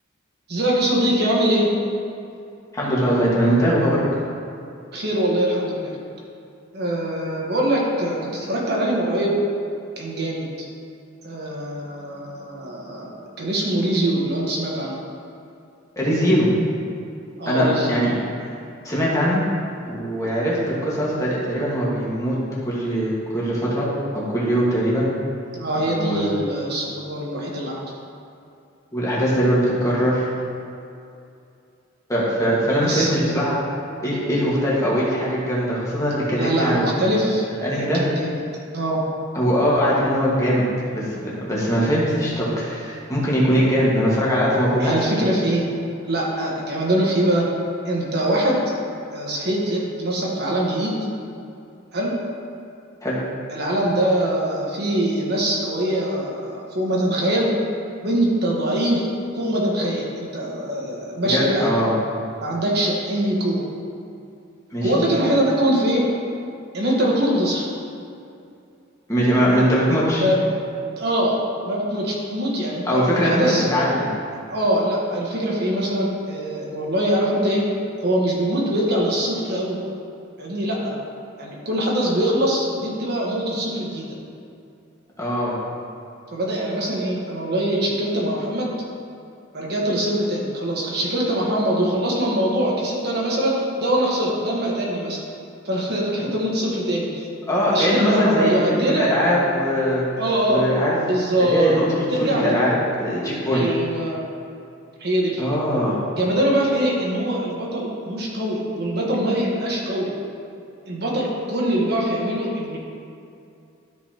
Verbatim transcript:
ازيك يا صديقي عامل ايه؟ الحمد لله، والله تمام. انت ايه اخبارك؟ بخير والله الحمد لله. أه بقول لك، آه، كنت اتفرجت على انمي قريب، كان جامد. أه كان اسمه ريزيرو، لو انت سمعت عنه. ريزيرو. اه انا ريزيرو. يعني سمعت عنه وعرفت القصص. تق- تقريبا هو بيموت كل كل فترة او كل يوم تقريبا. اه هي دي و... السوبر باور الوحيدة اللي عنده. والاحداث تقريبا بتتكرر. ف... ف... فانا ما بس فهمتش بصراحة ايه ال- ايه المختلف او ايه الحاجة الجامدة، خاصة انك لا لا، كلمتني عن مختلف. الانمي ده. كان جامد. اه هو اه عارف ان هو جامد، بس بس ما فهمتش. طب ممكن يكون ايه الجامد؟ ده انا اتفرج على الف مبروك هي احسن. الفكرة في ايه؟ لا، آه، جمدانه في ايه بقى؟ انت واحد، آه، صحيت لقيت نفسك في عالم جديد. حلو. حلو. العالم ده فيه ناس قوية فوق ما تتخيل، وانت ضعيف فوق ما تتخيل. انت آه، بشري بجد عادي، اه. ما عندكش اي قوة. ماشي. قوتك الوحيدة تكمن في ايه؟ ان انت بتموت وتصحى. مش ما... ما انت بتموتش. ب... اه ما بتموتش، بتموت يعني انت او الفكرة ان انت الاحداث. بتتعلم. اه لا، الفكرة في ايه مثلا؟ آه والله عارف انت ايه، هو مش بيموت ويرجع للصفر قوي، فاهمني؟ لا، يعني كل حدث بيخلص دي بتبقى نقطة صفر جديدة. اه. فبدأ يعني مثلا ايه، انا والله اتشكلت مع محمد، فرجعت للصفر تاني. خلاص شكلت مع محمد وخلصنا الموضوع، كسبت انا مثلا، ده وانا خسرت ده ما قتلني مثلا، فانا رجعت نقطة صفر تاني. اه كأنه فشكلت مع مثلا محمد زي نقطة لوحدنا. الألعاب و... اه اه وعارف اللي هي بالظبط، نقطة وصول في فترجع تاني. الألعاب، تشيك بوينت. ايوه، هي دي الفكرة. اه. جمدانه بقى في ايه؟ ان هو البطل مش قوي، والبطل ما بيبقاش قوي. البطل كل اللي بيعرف يعمله يبنيه.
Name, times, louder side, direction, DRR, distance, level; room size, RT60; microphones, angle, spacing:
voice 1, 0.5-1.7 4.9-6.0 6.7-9.4 10.0-10.7 11.2-15.0 17.4-18.0 25.5-27.8 32.8-33.1 36.4-38.4 38.7-39.0 44.8-45.6 46.0-47.5 47.8-48.6 49.1-50.9 51.9-52.1 53.5-57.5 58.0-59.1 59.3-61.7 62.4-63.6 64.8-66.0 66.7-67.7 70.2-70.4 71.0-71.4 71.6-73.7 74.5-77.6 78.0-79.8 80.4-81.0 81.4-84.1 86.3-88.7 89.5-95.2 95.6-97.3 97.5-99.1 100.2-100.6 101.1-102.6 103.5-104.2 105.0-105.5 106.2-110.1 110.9-112.8, right 1 dB, 55° right, -3 dB, 1.4 m, -23 dB
voice 2, 2.7-4.2 15.9-16.5 17.5-18.1 18.8-19.4 19.8-22.4 22.6-23.9 24.1-25.1 25.8-26.4 28.9-30.3 32.1-33.5 34.0-36.9 37.6-38.0 39.3-40.7 40.9-45.0 53.0-53.2 61.3-61.9 64.7-65.0 69.1-70.2 72.8-73.4 73.7-74.1 85.2-85.5 97.5-98.6 98.9-100.0 100.5-101.0 101.4-103.6 105.4-106.0, equal, 15° left, -7 dB, 1.7 m, -21 dB
13.0 x 5.4 x 3.0 m, 2.5 s
head